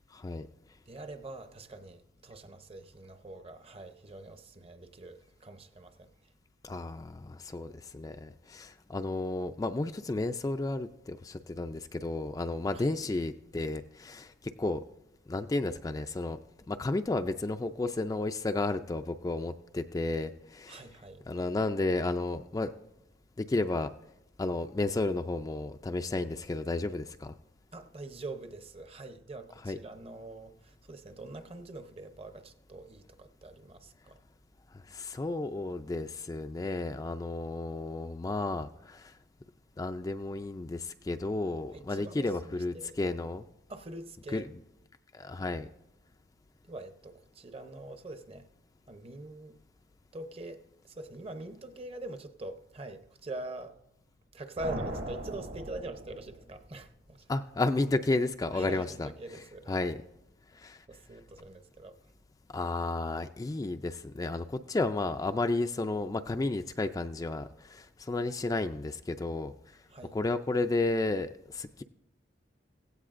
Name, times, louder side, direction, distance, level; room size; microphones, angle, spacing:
voice 1, 0.1-0.5 6.6-14.8 15.3-16.4 16.7-20.8 21.3-22.7 23.4-23.9 24.4-27.3 29.6-29.8 34.7-39.2 39.8-43.5 44.3-44.5 45.1-45.7 57.3-59.1 59.7-60.0 60.5-60.8 62.5-69.8 70.1-71.8, left 2 dB, 20° left, 0.3 m, -32 dB
voice 2, 0.9-6.1 12.7-12.9 20.7-21.2 27.7-34.2 41.7-43.0 43.7-44.5 45.4-45.5 46.7-48.5 48.9-49.6 50.1-53.8 54.3-57.3 58.5-59.7 60.9-62.0 69.9-70.2, right 2 dB, 35° right, 0.7 m, -44 dB
sound 1, 54.6-56.8, right 1 dB, 75° right, 2.6 m, -39 dB
16.5 x 16.0 x 2.5 m
head